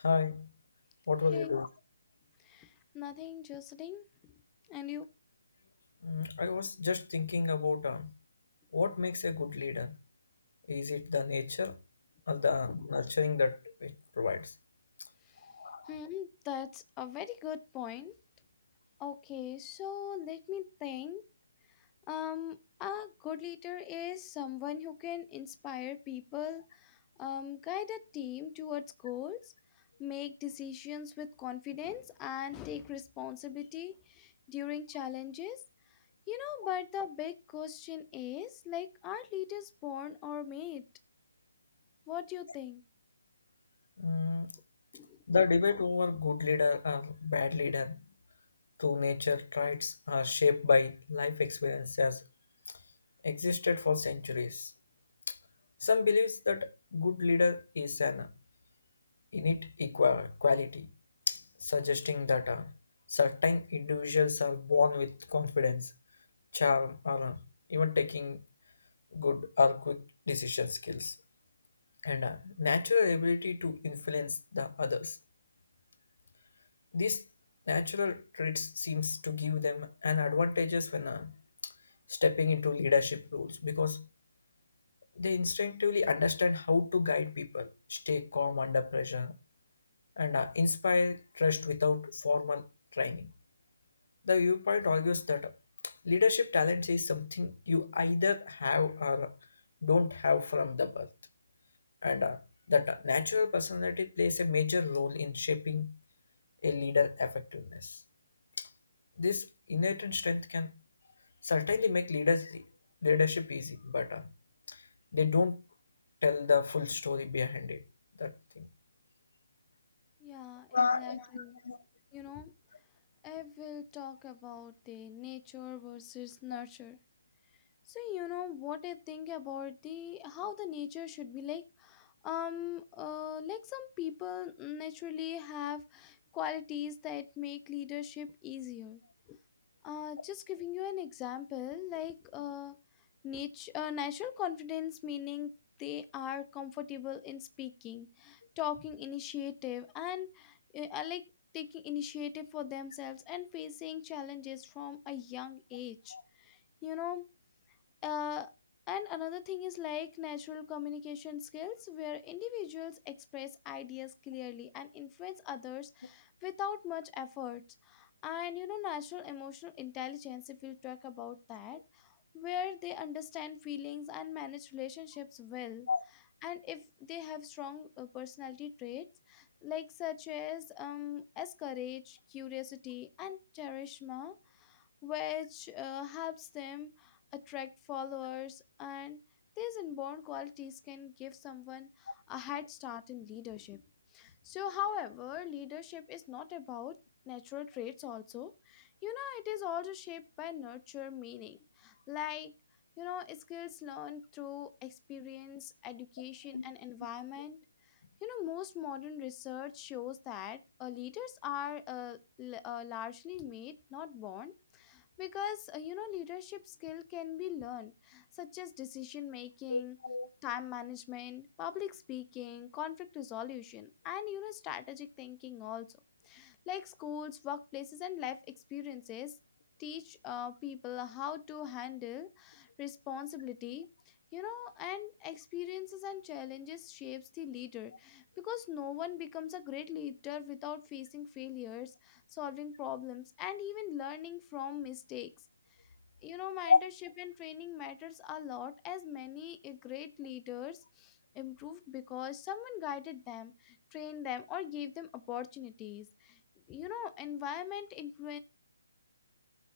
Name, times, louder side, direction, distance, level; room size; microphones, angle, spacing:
voice 1, 0.0-0.5 1.1-1.7 6.0-8.1 8.7-10.0 10.7-11.7 12.3-14.5 15.5-15.9 44.0-44.5 45.3-48.0 48.8-52.2 53.2-54.7 55.3-55.4 55.8-58.3 59.3-60.9 61.3-62.7 63.1-65.9 66.5-67.4 67.7-68.4 69.1-71.2 72.0-75.2 76.9-77.2 77.7-81.3 81.6-81.7 82.1-84.1 85.2-89.4 90.2-93.3 94.2-95.5 95.8-99.3 99.8-101.1 102.0-102.4 102.7-105.9 106.6-108.0 108.6-108.7 109.2-110.7 111.4-112.6 113.0-114.2 114.7-114.8 115.1-115.6 116.2-117.8 118.2-118.7 120.7-121.8 156.1-156.2 175.9-176.0 206.5-206.6 219.7-220.3 246.7-246.8, left 5 dB, 65° left, 0.9 m, -30 dB
voice 2, 2.4-4.3 4.7-5.1 15.3-15.4 15.9-18.1 19.0-21.2 22.1-29.5 30.0-35.6 35.9-36.0 36.3-40.8 42.1-42.8 44.9-45.2 120.2-121.6 122.1-122.5 123.2-127.0 127.9-139.0 139.3-139.4 139.8-142.8 143.2-145.5 145.8-151.2 151.5-157.2 158.0-158.5 158.9-175.9 176.4-189.2 189.6-193.8 194.1-196.9 197.3-202.5 203.0-207.6 208.2-220.0 220.4-225.9 226.2-228.4 228.7-229.3 229.8-245.3 246.2-256.4 256.7-258.4, left 11 dB, 20° left, 0.8 m, -41 dB
18.0 x 7.1 x 2.8 m
figure-of-eight pair, 145°, 0 cm